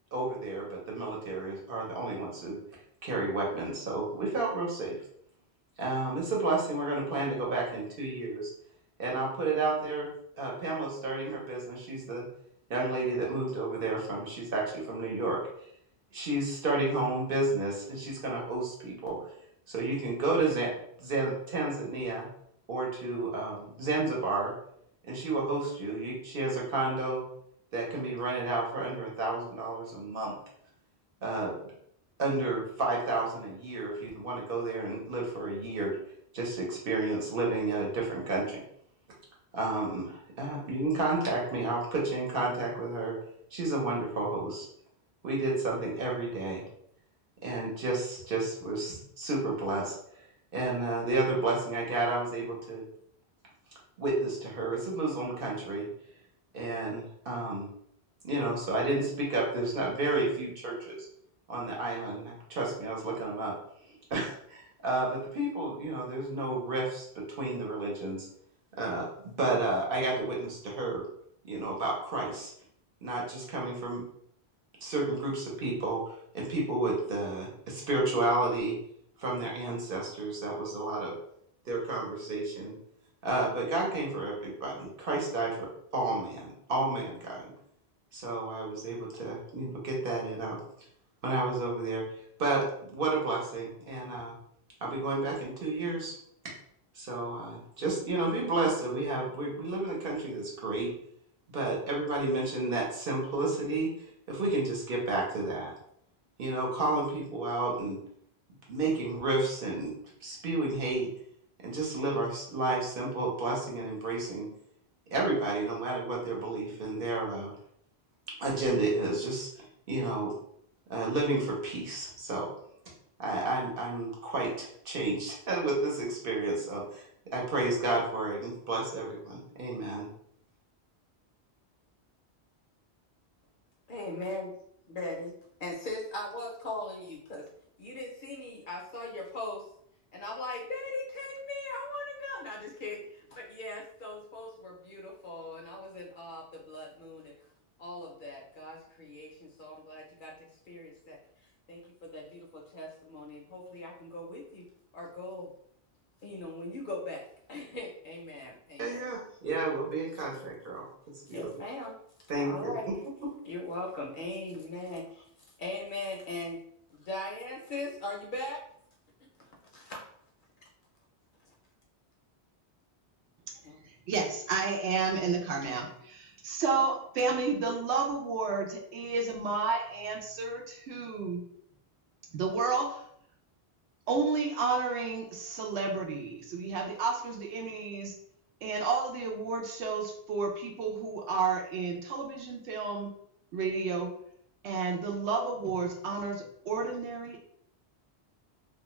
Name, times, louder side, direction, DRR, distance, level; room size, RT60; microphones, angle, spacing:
voice 1, 0.1-2.6 3.0-4.9 5.8-8.5 9.0-10.1 10.3-12.2 12.7-15.4 16.1-19.2 19.7-20.7 21.0-22.3 22.7-24.5 25.1-27.2 27.7-30.4 31.2-31.5 32.2-35.9 36.3-38.6 39.5-43.1 43.5-44.7 45.2-46.6 47.4-50.2 50.5-52.8 54.0-55.9 56.5-57.7 58.2-61.0 61.5-63.5 63.9-68.3 68.8-71.0 71.4-72.5 73.0-74.0 74.8-78.8 79.2-81.1 81.6-82.7 83.2-85.7 85.9-87.4 88.1-90.6 91.2-92.0 92.4-92.6 92.9-94.3 94.8-96.1 96.9-100.9 101.5-103.9 104.3-105.7 106.4-108.0 108.7-109.9 110.2-111.1 111.6-114.5 115.1-117.5 118.4-119.5 119.9-120.3 120.9-122.5 123.2-127.1 127.3-130.1 158.8-160.8 161.3-161.4 162.3-162.9, right 2 dB, 60° right, -2 dB, 1.0 m, -31 dB
voice 2, 133.9-134.5 134.9-135.3 135.6-137.4 137.8-139.6 140.1-147.3 147.8-151.2 151.7-154.6 154.9-155.5 156.2-159.2 160.1-160.4 161.3-162.0 162.4-162.9 163.5-165.3 165.6-166.6 166.9-168.6 169.4-170.0 173.6-173.8, left 2 dB, 60° left, 0 dB, 0.6 m, -40 dB
voice 3, 174.1-181.4 182.3-183.0 184.1-188.1 188.6-193.1 193.5-194.1 194.6-197.4, right 4 dB, 85° right, 1 dB, 0.9 m, -31 dB
2.4 x 2.3 x 3.0 m, 0.69 s
omnidirectional pair, 1.1 m